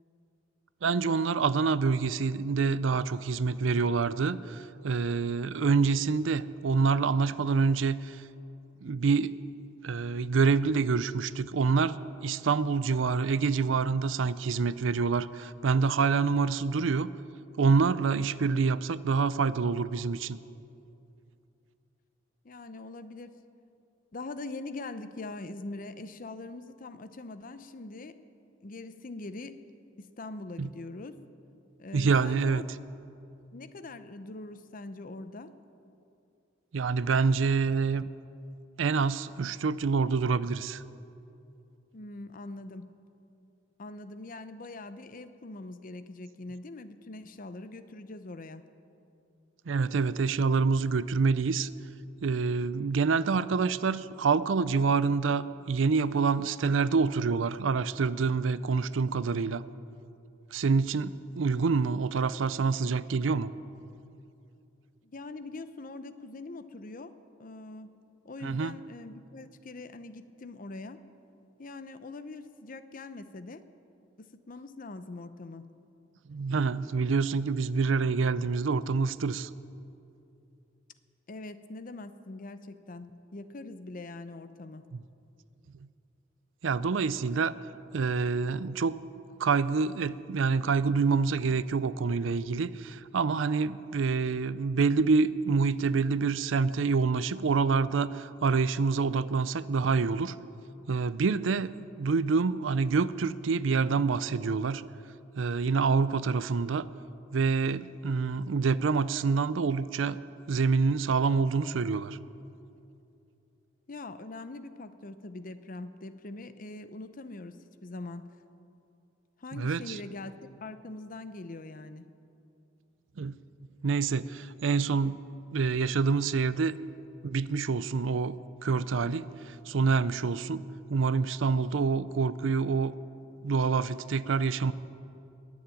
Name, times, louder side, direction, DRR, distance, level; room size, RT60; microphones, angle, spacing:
voice 1, 0.8-8.2 8.8-9.4 9.8-17.1 17.6-20.4 30.6-30.7 31.9-32.6 36.7-38.1 38.8-40.8 49.7-51.7 52.2-59.6 60.5-63.5 68.4-68.7 76.3-79.5 86.6-87.5 87.9-89.0 89.4-100.3 100.9-101.7 102.0-104.8 105.4-106.9 107.3-110.2 110.5-112.2 119.5-120.0 123.2-123.4 123.8-125.2 125.5-126.8 127.2-128.3 128.6-130.6 130.9-132.9 133.4-134.7, right 4 dB, 85° right, 16 dB, 0.5 m, -27 dB
voice 2, 22.4-23.3 24.1-28.2 28.6-29.6 30.0-31.2 31.8-32.7 33.5-35.5 41.9-42.9 43.8-48.6 65.0-67.1 67.4-67.9 68.2-71.0 71.6-73.6 74.2-75.7 81.3-84.8 113.9-118.3 119.4-120.3 120.6-122.0, left 2 dB, 45° left, 12 dB, 0.7 m, -42 dB
21.0 x 7.2 x 9.2 m, 2.6 s
head